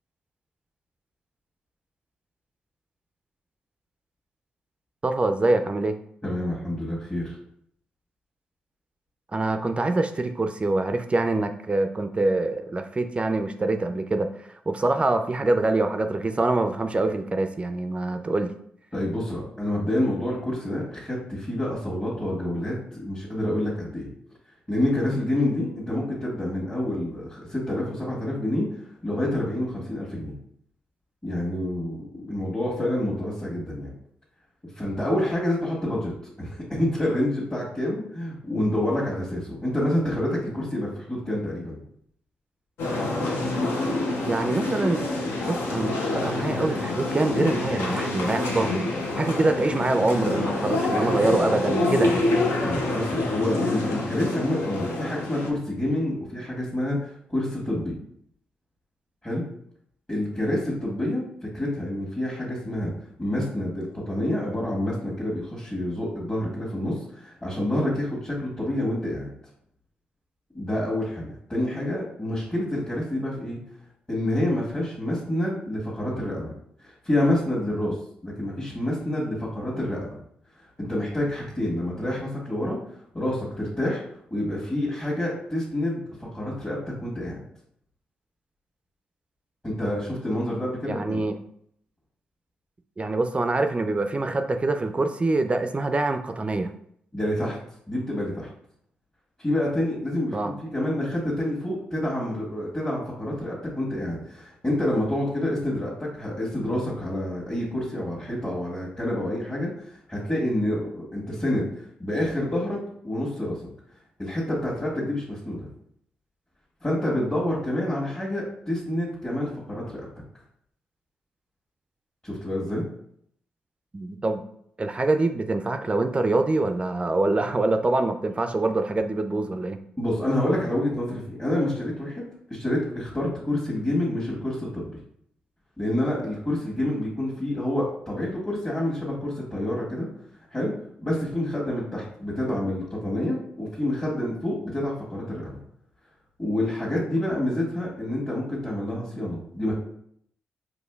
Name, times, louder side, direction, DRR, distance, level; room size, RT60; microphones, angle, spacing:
voice 1, 5.0-6.0 9.3-18.5 44.2-52.3 71.6-71.7 90.9-91.4 93.0-96.7 100.3-100.5 123.9-124.4 124.8-129.8, right 2 dB, 30° right, 7 dB, 0.4 m, -25 dB
voice 2, 6.2-7.4 18.9-24.1 24.7-28.7 29.0-30.3 31.2-33.9 34.7-36.1 36.4-41.8 52.6-57.9 59.2-59.4 60.1-62.9 63.2-69.3 70.5-73.6 74.1-76.5 76.8-77.9 78.2-80.2 80.8-82.8 83.1-84.0 84.3-87.4 89.6-91.2 97.1-97.6 97.9-98.5 99.4-113.6 114.2-115.7 116.8-120.1 122.2-122.8 130.0-132.2 132.5-134.9 135.8-140.1 140.5-145.5 146.4-149.7, left 1 dB, 20° left, -7 dB, 1.4 m, -28 dB
sound 1, 42.8-55.5, left 2 dB, 75° left, 0.7 m, -27 dB
4.1 x 3.0 x 2.3 m, 0.68 s
hypercardioid pair, 45°, 4 cm